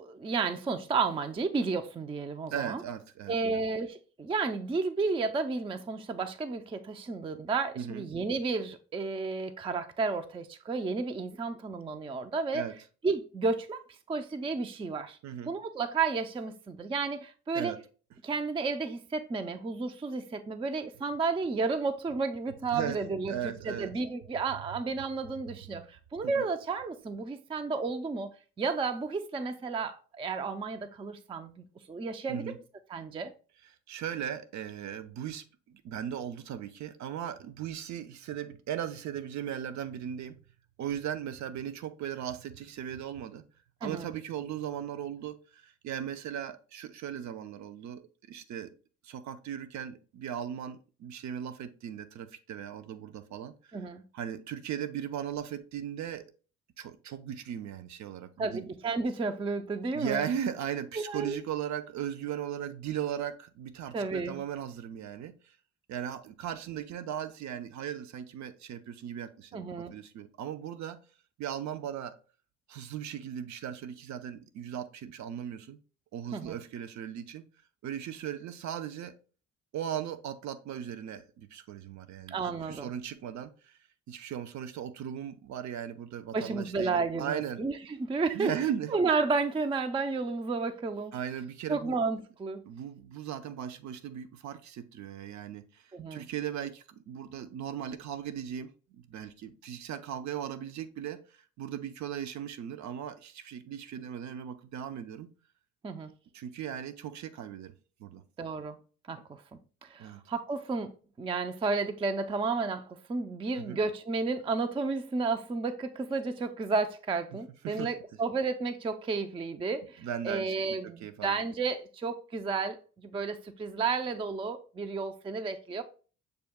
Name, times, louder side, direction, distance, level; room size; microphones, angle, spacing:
voice 1, 0.0-2.8 3.3-12.6 13.0-15.2 15.5-17.8 18.2-23.3 23.6-28.3 28.6-31.5 31.9-32.5 32.9-33.3 43.8-44.1 53.7-54.0 58.4-60.3 61.0-61.4 63.9-64.4 69.5-69.9 76.3-76.6 82.3-82.9 86.3-88.6 88.9-91.1 91.7-92.6 95.9-96.3 105.8-106.1 108.4-108.8 109.1-125.8, right 4 dB, 20° right, 0.3 m, -32 dB
voice 2, 2.5-3.6 7.8-8.0 12.5-12.7 15.2-15.5 17.5-17.8 22.7-23.0 23.3-24.0 26.4-26.5 32.3-32.6 33.9-40.4 40.8-43.4 43.8-48.7 49.0-53.8 54.1-56.3 56.8-58.7 59.9-65.5 65.9-69.6 69.9-71.0 71.4-72.1 72.7-75.8 76.1-77.4 77.8-79.2 79.7-82.4 82.7-83.7 84.1-87.6 88.3-88.9 91.1-92.0 92.6-95.8 96.1-101.2 101.6-105.3 106.3-107.7 108.0-108.2 110.0-110.2 113.5-113.8 117.6-117.9 120.0-121.4, right 9 dB, 65° right, 0.6 m, -37 dB
6.7 x 2.3 x 3.5 m
cardioid pair, 90°, 30 cm